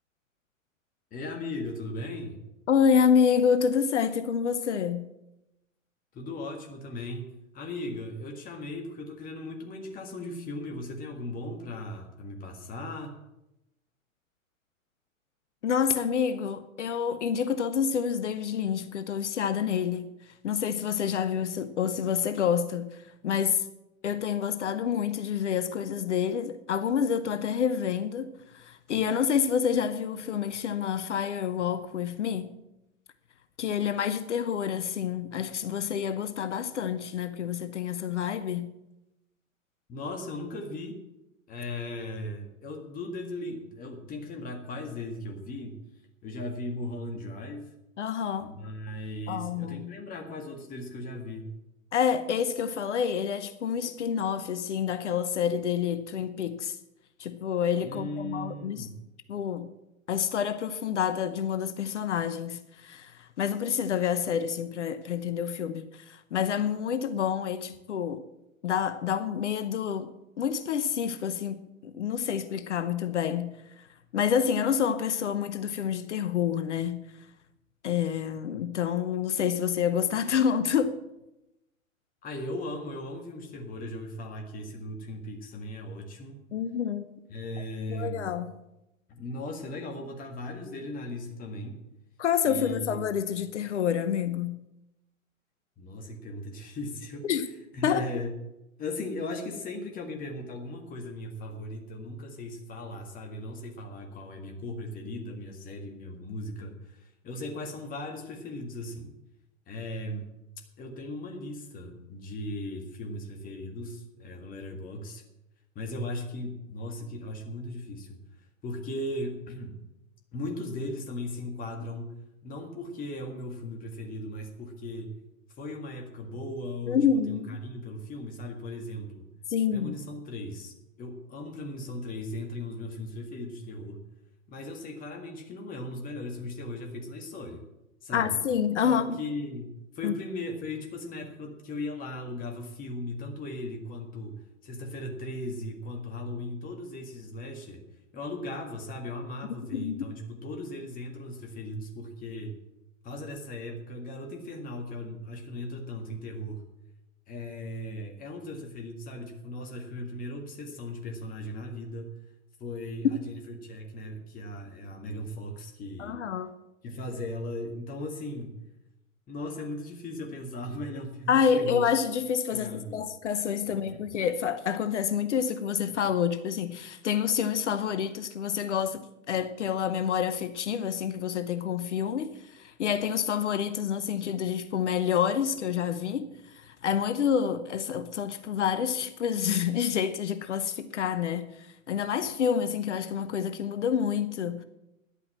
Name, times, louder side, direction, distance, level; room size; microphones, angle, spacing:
voice 1, 1.1-2.4 6.1-13.2 39.9-41.0 41.5-45.8 46.2-47.7 48.4-51.5 57.8-59.0 82.2-86.4 87.3-88.3 89.1-91.8 92.4-93.0 95.8-97.3 97.7-98.3 98.8-109.1 109.7-110.3 110.8-115.2 115.8-118.2 118.6-119.8 120.3-122.1 122.4-125.2 125.6-127.0 127.3-129.3 129.7-134.0 134.5-137.6 138.0-138.4 138.8-147.8 148.1-152.6 153.0-156.6 157.3-162.2 162.6-166.2 166.8-168.5 169.3-171.8 172.5-173.0 173.7-174.1, left 1 dB, 20° left, 1.9 m, -37 dB
voice 2, 2.7-5.1 15.6-23.6 24.0-32.6 33.6-38.7 48.0-48.5 49.3-49.9 51.9-56.8 57.2-58.9 59.3-59.7 60.1-68.2 68.6-73.9 74.1-77.1 77.8-81.0 86.5-87.0 87.9-88.6 92.2-94.6 97.2-97.5 97.8-98.1 126.9-127.6 129.5-130.0 138.1-139.2 140.0-140.1 149.7-150.1 166.0-166.5 171.3-194.6, left 8 dB, 55° left, 1.0 m, -28 dB
11.0 x 8.8 x 7.6 m
figure-of-eight pair, 110°, 41 cm